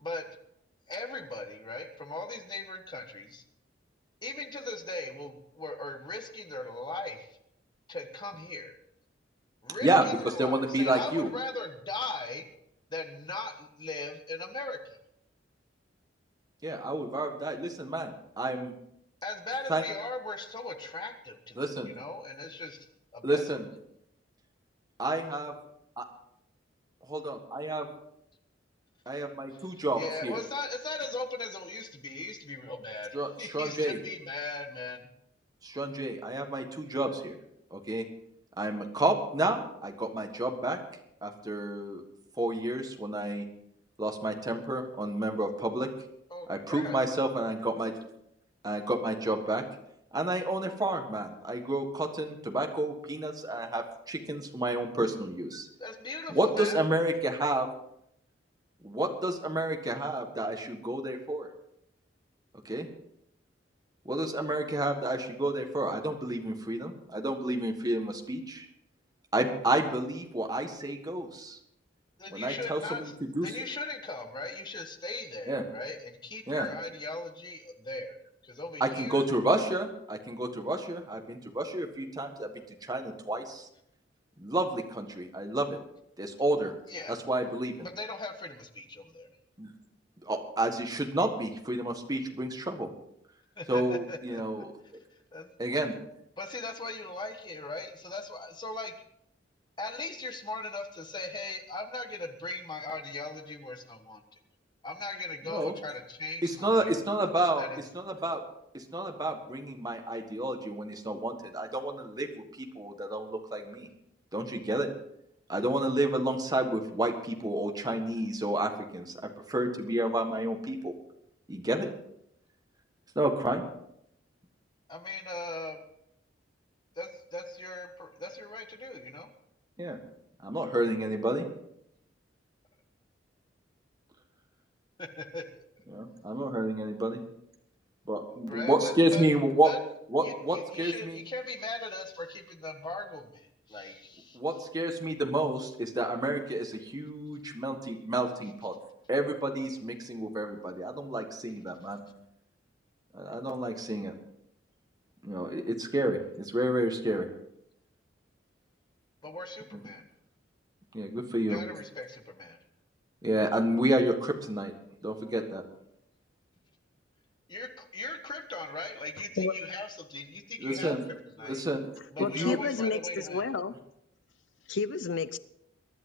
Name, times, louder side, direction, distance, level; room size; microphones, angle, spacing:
voice 1, 0.9-3.4 4.2-7.4 7.9-8.7 9.6-12.4 12.9-15.0 19.2-22.9 23.1-23.4 29.1-29.2 29.5-35.1 46.3-47.0 55.8-56.8 72.2-73.1 73.4-78.2 78.4-79.2 86.9-87.1 87.8-89.3 93.6-94.6 95.3-95.5 96.4-98.9 99.8-104.2 104.8-106.9 107.6-107.8 124.9-125.8 127.0-129.3 135.0-135.4 138.5-139.2 139.6-139.8 140.2-144.4 159.2-160.0 161.4-162.6 167.5-170.9 171.4-171.6 172.1-173.4, left 2 dB, 25° left, 1.4 m, -39 dB
voice 2, 9.8-11.3 16.6-18.7 19.7-19.8 21.6-21.9 23.2-23.7 25.0-25.5 27.1-27.8 29.1-30.4 33.1-34.0 35.6-37.4 37.7-38.1 38.6-40.8 41.2-42.0 42.4-43.4 44.0-45.9 46.5-47.9 48.6-49.6 50.1-55.7 56.3-57.7 58.8-61.5 62.6-62.9 64.0-68.7 69.3-71.6 72.3-73.6 75.5-75.6 76.5-76.7 78.8-82.5 82.8-83.7 84.4-85.8 86.2-86.7 87.1-87.9 89.6-89.7 90.3-92.9 93.7-94.7 95.6-95.9 105.4-105.7 106.4-107.6 107.9-108.4 108.7-113.9 114.3-114.9 115.5-120.9 121.5-121.9 123.1-123.6 129.8-130.0 130.4-131.5 135.9-137.2 138.1-139.7 140.1-141.2 144.3-148.7 149.1-152.0 153.1-154.1 155.2-157.3 160.9-161.6 163.2-164.7 165.0-165.6 170.6-171.0 171.5-171.8 172.3-172.6, right 1 dB, 20° right, 1.6 m, -30 dB
voice 3, 172.2-173.7 174.7-175.4, left 4 dB, 80° left, 0.6 m, -30 dB
23.0 x 11.0 x 3.8 m
head